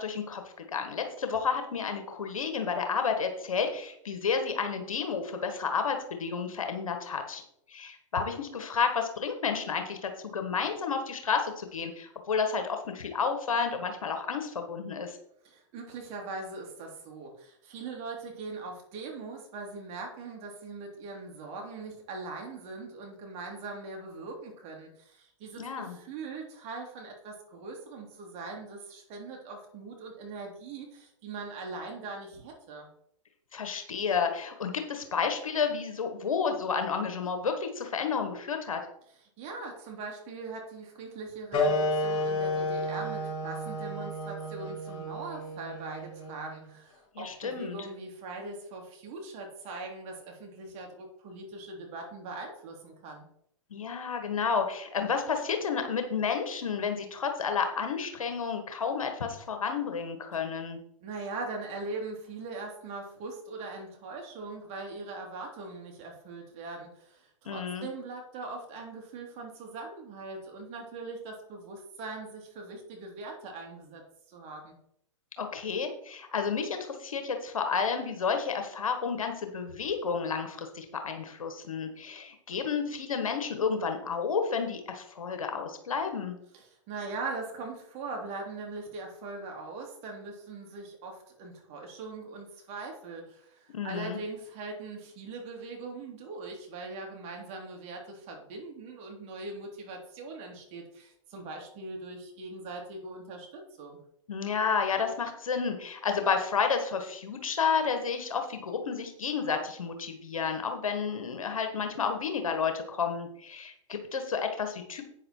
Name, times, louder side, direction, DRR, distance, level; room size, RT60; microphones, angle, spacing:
voice 1, 0.0-7.4 7.7-15.2 25.6-26.0 33.5-38.9 47.1-47.9 53.7-60.8 67.4-67.9 75.4-86.4 93.7-94.2 104.3-115.1, left 6 dB, 85° left, 6 dB, 1.4 m, -31 dB
voice 2, 15.4-32.9 39.4-53.3 61.0-74.0 74.3-74.8 86.7-104.0, right 3 dB, 40° right, 1 dB, 2.8 m, -41 dB
sound 1, 41.5-46.6, left 1 dB, 30° left, 4.0 m, -31 dB
8.8 x 6.6 x 4.4 m, 0.71 s
hypercardioid pair, 120°, 17 cm